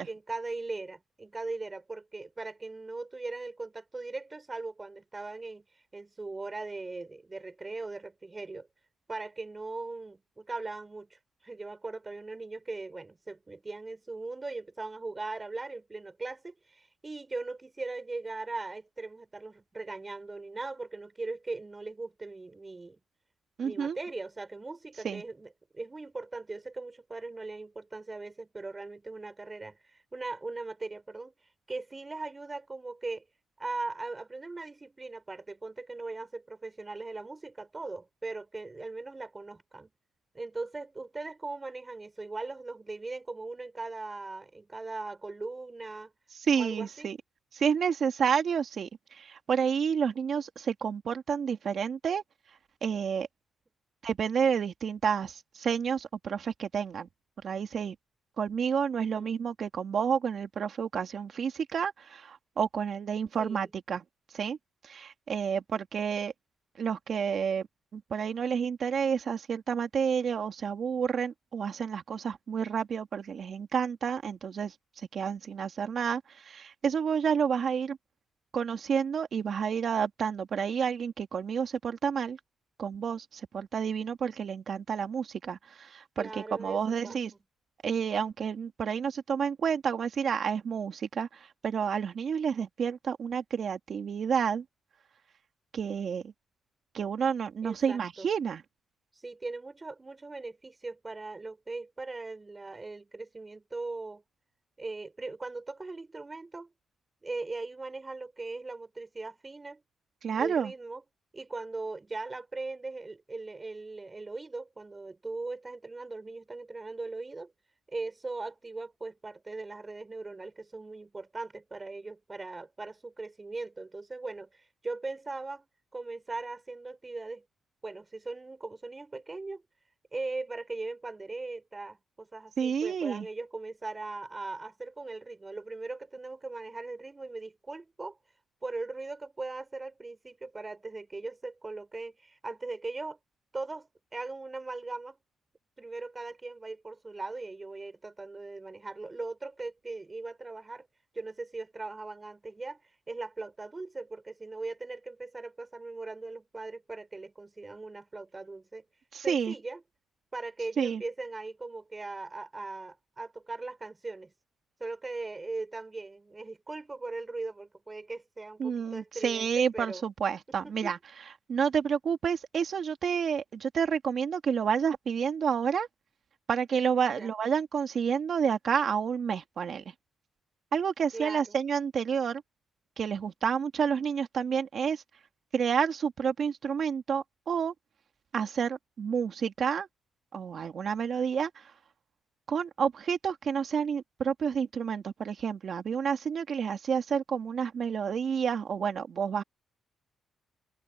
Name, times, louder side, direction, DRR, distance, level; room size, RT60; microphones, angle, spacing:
voice 1, 0.0-5.6 5.9-8.7 9.1-23.0 23.6-31.3 31.7-33.2 33.6-39.9 40.3-46.1 46.6-47.1 59.0-59.3 63.4-63.7 86.2-87.2 97.6-98.3 99.1-104.2 104.8-106.7 107.2-109.8 110.4-111.0 111.3-117.5 117.9-125.6 125.9-127.4 127.8-129.6 130.1-138.2 138.6-143.2 143.5-145.2 145.8-150.9 151.1-158.8 159.2-159.8 160.3-164.3 164.8-170.0 170.6-171.0 177.1-177.3 181.1-181.6, right 3 dB, 25° right, 5.1 m, -39 dB
voice 2, 23.6-24.0 25.0-25.2 46.5-47.2 47.5-52.2 52.8-53.3 54.0-57.1 57.4-57.9 58.4-64.0 64.3-64.6 64.8-66.3 66.8-67.7 67.9-74.7 75.1-78.0 78.5-82.4 82.8-87.3 87.8-94.6 95.7-96.3 96.9-98.6 110.2-110.7 132.6-133.3 159.1-159.5 160.8-161.0 168.6-171.0 171.5-175.9 176.5-179.8 180.7-182.4 183.0-185.0 185.5-187.7 188.3-189.9 190.3-191.7 192.5-199.4, right 7 dB, 60° right, 2.4 m, -30 dB
open air
cardioid pair, 85°, 0 cm